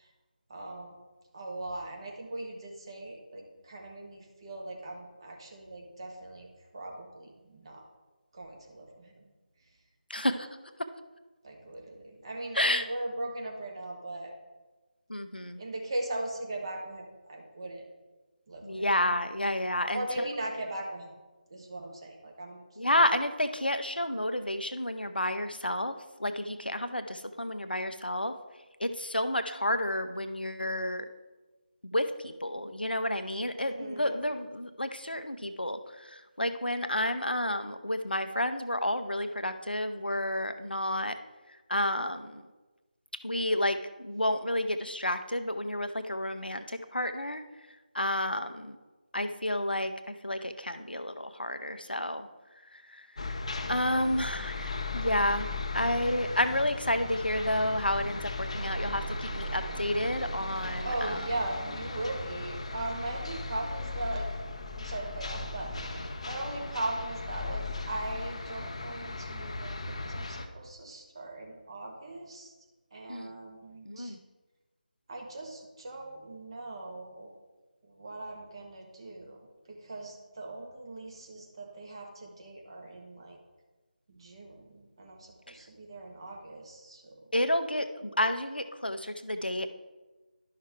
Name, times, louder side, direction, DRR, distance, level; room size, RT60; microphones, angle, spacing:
voice 1, 0.5-0.9 1.3-6.5 6.7-7.8 8.3-9.1 11.4-14.3 15.6-17.8 18.5-18.9 19.9-21.1 21.5-22.6 22.9-23.1 33.5-34.3 60.8-64.3 64.8-72.5 72.9-74.1 75.1-77.3 77.8-83.4 84.1-87.2, right 1 dB, 30° right, 0 dB, 1.4 m, -39 dB
voice 2, 10.1-10.5 12.5-12.8 15.1-15.6 18.6-20.0 22.8-28.3 28.8-31.0 31.9-41.2 41.7-42.4 43.2-47.4 47.9-48.7 49.1-52.3 52.7-53.4 53.7-55.5 55.7-61.2 73.1-73.3 73.9-74.2 87.3-89.7, left 1 dB, 85° left, 8 dB, 0.8 m, -30 dB
sound 1, 53.2-70.5, left 2 dB, 40° left, 0.7 m, -37 dB
11.5 x 5.6 x 3.6 m, 1.2 s
figure-of-eight pair, 160°, 5 cm